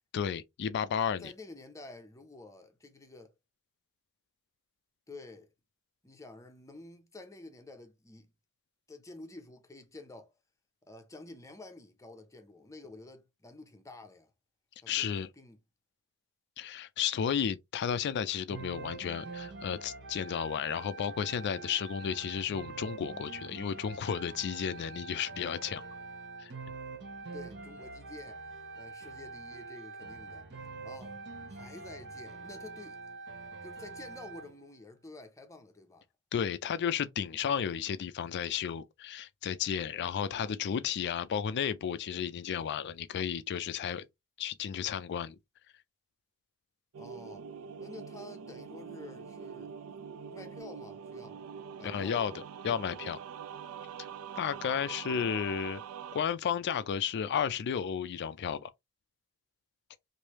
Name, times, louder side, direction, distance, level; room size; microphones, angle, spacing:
voice 1, 0.1-1.3 14.9-15.3 16.6-25.8 26.4-26.5 36.3-44.0 44.4-45.4 51.8-53.2 54.4-55.8 56.1-58.7, left 8 dB, 50° left, 0.3 m, -33 dB
voice 2, 1.2-3.3 5.1-5.5 6.0-8.3 8.9-10.3 10.8-14.3 14.8-15.6 27.3-30.5 30.8-31.2 31.5-33.0 33.6-36.1 40.2-40.5 47.0-47.5 47.8-49.7 50.3-51.4 51.8-52.3 55.3-55.4, left 2 dB, 15° left, 0.6 m, -50 dB
sound 1, 18.5-34.5, right 3 dB, 50° right, 0.7 m, -45 dB
sound 2, 46.9-56.2, right 7 dB, 70° right, 0.4 m, -44 dB
3.2 x 2.6 x 2.9 m
head